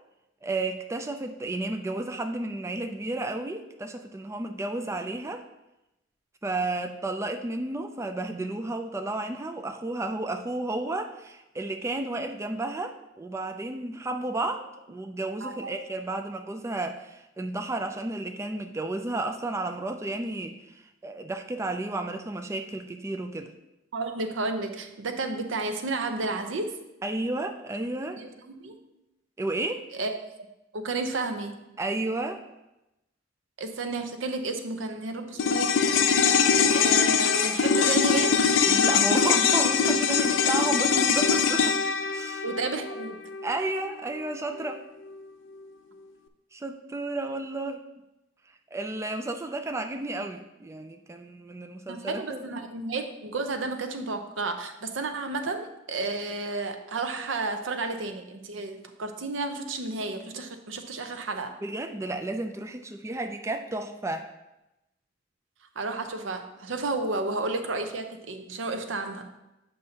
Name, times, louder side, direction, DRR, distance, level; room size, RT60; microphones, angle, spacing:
voice 1, 0.4-5.4 6.4-20.7 21.0-23.5 27.0-28.2 29.4-29.8 31.8-32.4 38.7-41.8 42.1-42.4 43.4-44.8 46.5-47.8 48.7-52.4 61.6-64.3, right 2 dB, 15° right, 5 dB, 0.3 m, -32 dB
voice 2, 15.4-15.7 23.9-26.8 28.2-28.8 30.0-30.3 30.7-31.7 33.6-35.8 36.7-38.4 42.4-43.2 51.9-61.6 65.8-69.4, right 3 dB, 75° right, 6 dB, 0.7 m, -32 dB
sound 1, 35.4-43.9 44.2-44.3, left 6 dB, 80° left, 0.5 m, -23 dB
7.8 x 5.4 x 2.8 m, 0.93 s
head